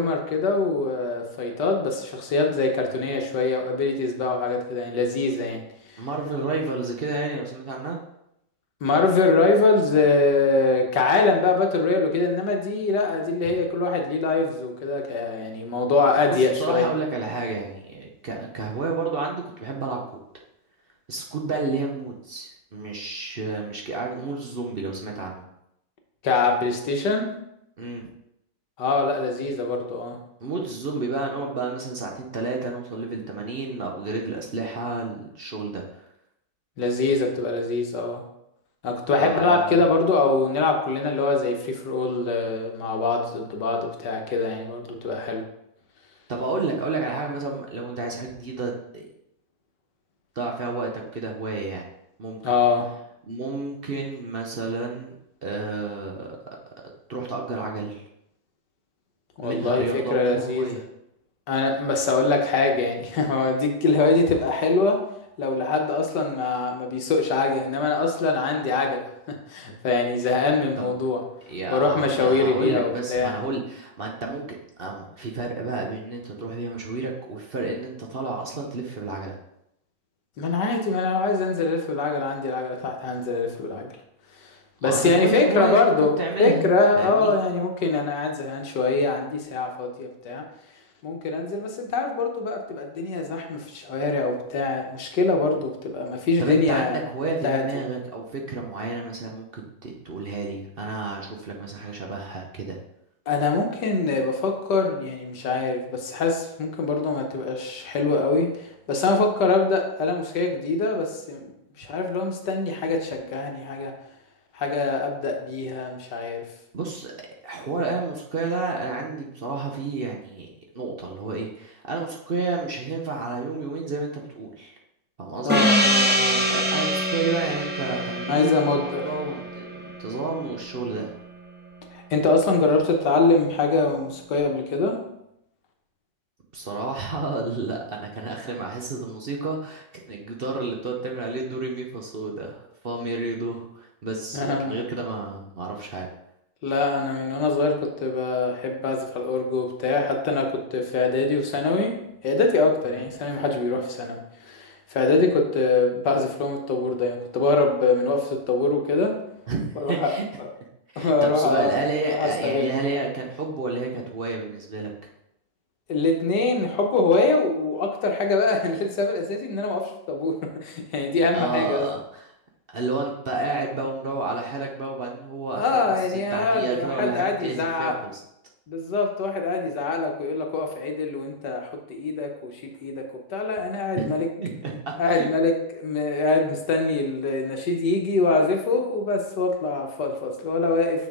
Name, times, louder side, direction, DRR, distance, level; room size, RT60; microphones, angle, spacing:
voice 1, 0.0-5.6 5.9-6.1 8.8-16.9 26.2-27.4 28.8-30.2 36.8-38.2 38.8-45.4 52.4-52.9 59.4-60.7 61.5-65.1 65.4-71.2 71.7-73.4 80.4-83.9 84.8-90.4 91.0-97.0 97.4-97.7 103.3-111.5 111.8-113.9 114.5-116.4 125.4-126.5 128.3-129.1 131.9-135.0 144.3-144.8 146.6-159.2 159.8-160.1 160.4-160.5 161.0-161.7 162.0-162.7 165.9-171.8 175.6-177.9 178.7-184.3 185.0-191.1, left 3 dB, 80° left, 3 dB, 1.6 m, -23 dB
voice 2, 6.0-8.0 13.5-13.6 16.4-20.0 21.1-25.4 27.8-28.1 30.4-36.1 39.2-39.8 46.3-49.1 50.4-51.8 52.2-52.6 53.3-55.1 55.4-56.4 57.1-58.0 59.4-60.8 70.8-71.0 71.5-79.4 84.8-86.6 87.0-87.4 96.4-102.8 116.7-117.1 117.4-124.8 125.2-125.6 126.5-131.1 136.5-146.1 152.9-153.0 159.5-160.4 160.9-164.9 171.3-172.2 172.7-176.0 176.3-178.2 184.0-184.1 184.4-185.3, right 3 dB, 45° right, 0 dB, 0.8 m, -30 dB
Gong, 125.5-130.6, equal, 15° right, 0.4 m, -24 dB
6.4 x 6.3 x 3.6 m, 0.79 s
omnidirectional pair, 1.8 m